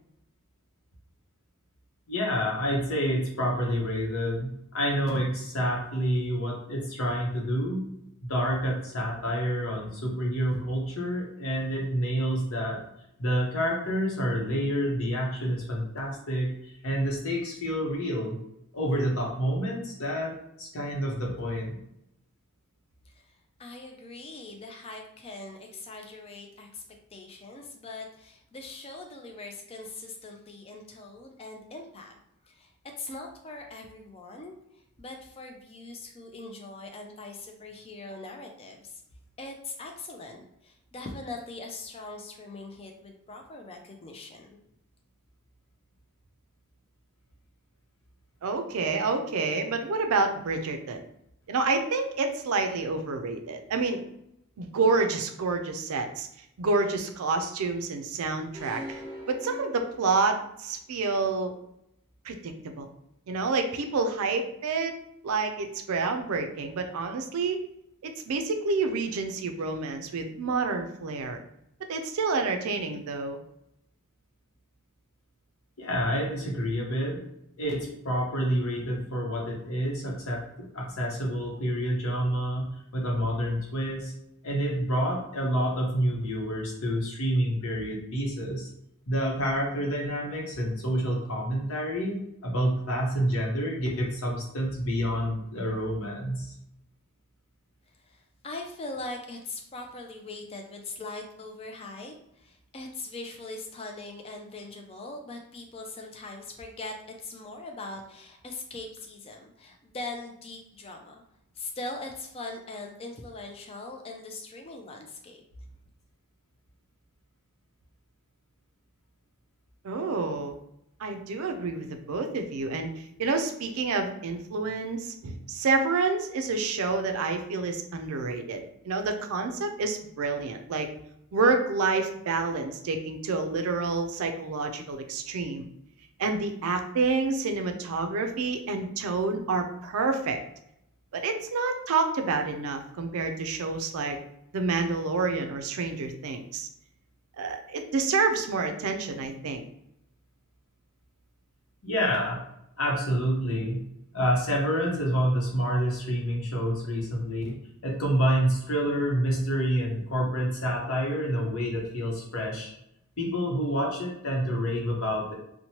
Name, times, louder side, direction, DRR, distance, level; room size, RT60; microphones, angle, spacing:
voice 1, 2.1-7.9 8.2-12.8 13.2-18.4 18.7-21.8 75.8-77.2 77.6-84.1 84.4-88.7 89.1-96.5 151.8-152.4 152.8-153.9 154.1-157.6 157.8-162.7 163.2-165.3, equal, 70° left, -1 dB, 0.8 m, -28 dB
voice 2, 23.1-26.8 27.1-32.1 32.4-39.0 39.4-44.5 98.0-111.2 111.5-115.4, left 2 dB, 25° left, 3 dB, 0.4 m, -41 dB
voice 3, 48.4-51.0 51.5-54.0 54.6-56.3 56.6-59.0 59.3-61.5 62.2-62.4 62.6-62.9 63.3-64.9 65.2-67.6 68.0-71.4 71.9-73.4 119.8-120.5 121.0-130.9 131.3-135.7 136.2-140.4 141.1-144.2 144.5-146.7 147.4-149.6, right 4 dB, 80° right, 5 dB, 0.4 m, -28 dB
sound 1, 58.5-60.5, equal, 10° right, 1.0 m, -42 dB
2.9 x 2.1 x 2.8 m, 0.77 s
head